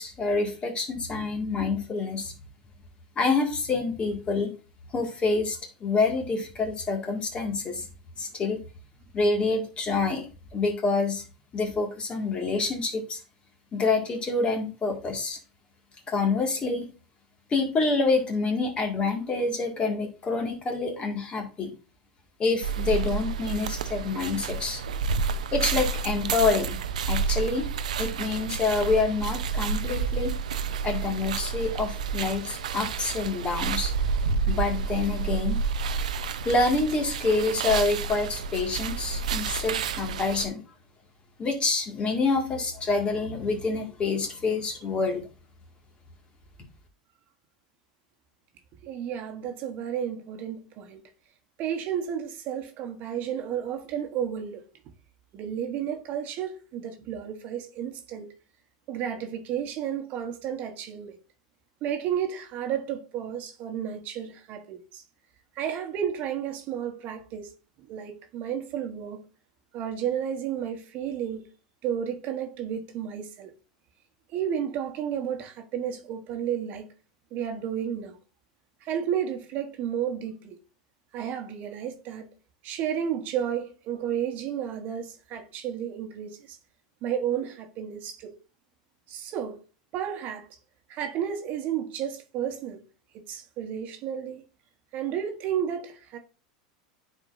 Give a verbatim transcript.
uh, reflections and mindfulness. I have seen people who faced very difficult circumstances still radiate joy because they focus on relationships, gratitude, and purpose. Conversely, people with many advantages can be chronically unhappy if they don't manage their mindsets. It's like empowering. Actually, it means uh, we are not completely at the mercy of life's ups and downs. But then again, learning these skills uh, requires patience and self compassion, which many of us struggle within a fast paced world. Yeah, that's a very important point. Patience and self compassion are often overlooked. We live in a culture that glorifies instant gratification and constant achievement, making it harder to pause or nurture happiness. I have been trying a small practice like mindful walk or generalizing my feeling to reconnect with myself. Even talking about happiness openly, like we are doing now, helped me reflect more deeply. I have realized that sharing joy, encouraging others, actually increases my own happiness too. So, perhaps happiness isn't just personal, it's relationally. And do you think that ha-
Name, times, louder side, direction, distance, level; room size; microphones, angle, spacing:
voice 1, 0.0-2.3 3.2-4.5 4.9-7.9 8.2-8.6 9.1-11.2 11.5-13.2 13.7-15.4 16.1-16.9 17.5-21.7 22.4-24.8 25.5-26.8 27.1-27.7 28.0-30.4 30.8-33.9 34.5-35.6 36.4-40.6 41.4-45.2, left 3 dB, 30° left, 2.1 m, -27 dB
sound 1, 22.6-40.5, right 5 dB, 90° right, 0.6 m, -30 dB
voice 2, 48.8-51.0 51.6-54.6 55.3-58.3 58.9-61.2 61.8-65.0 65.6-67.5 67.9-69.2 69.7-71.4 71.8-73.5 74.3-76.9 77.3-78.2 78.8-80.6 81.1-82.3 82.6-86.6 87.0-88.4 89.1-89.6 89.9-90.5 90.9-92.8 93.1-94.4 94.9-96.2, right 9 dB, 50° right, 1.2 m, -32 dB
9.6 x 4.4 x 2.6 m
hypercardioid pair, 110°, 4 cm